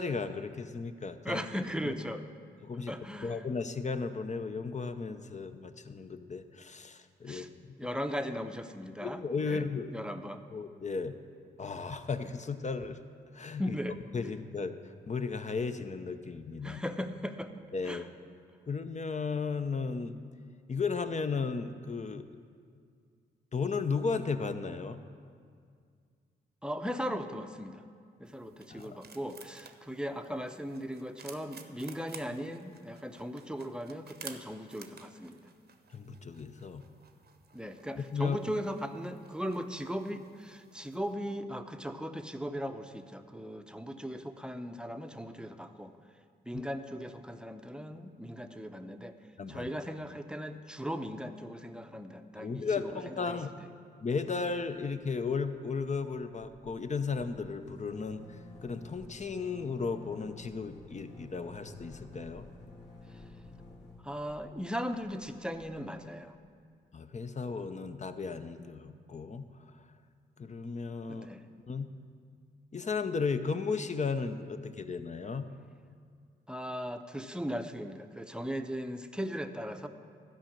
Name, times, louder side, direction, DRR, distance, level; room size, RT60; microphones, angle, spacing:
voice 1, 0.0-1.4 1.8-1.9 2.6-2.9 3.2-7.8 9.0-9.9 10.5-11.2 11.6-13.0 13.3-13.8 14.1-16.8 17.7-18.1 18.7-20.2 20.7-22.2 23.5-25.0 28.7-29.0 35.9-36.8 38.0-38.4 46.5-46.6 49.4-49.7 52.4-53.5 54.0-62.5 66.9-69.9 70.4-71.3 71.7-71.9 72.7-75.5, left 4 dB, 35° left, 9 dB, 0.7 m, -35 dB
voice 2, 1.2-2.2 2.9-3.4 7.3-7.5 7.8-9.7 9.9-10.4 13.6-14.0 16.6-17.5 17.8-18.0 26.6-27.8 28.2-35.4 37.5-45.9 46.5-49.2 49.5-53.3 64.0-66.3 71.1-71.4 76.5-79.9, equal, 5° right, 7 dB, 0.8 m, -38 dB
sound 1, 28.3-41.1, right 5 dB, 50° right, 0.9 m, -54 dB
Coho fog horn, 55.4-55.5 55.7-66.4, left 2 dB, 60° left, 1.8 m, -52 dB
12.5 x 5.3 x 7.3 m, 2.1 s
hypercardioid pair, 40°, 21 cm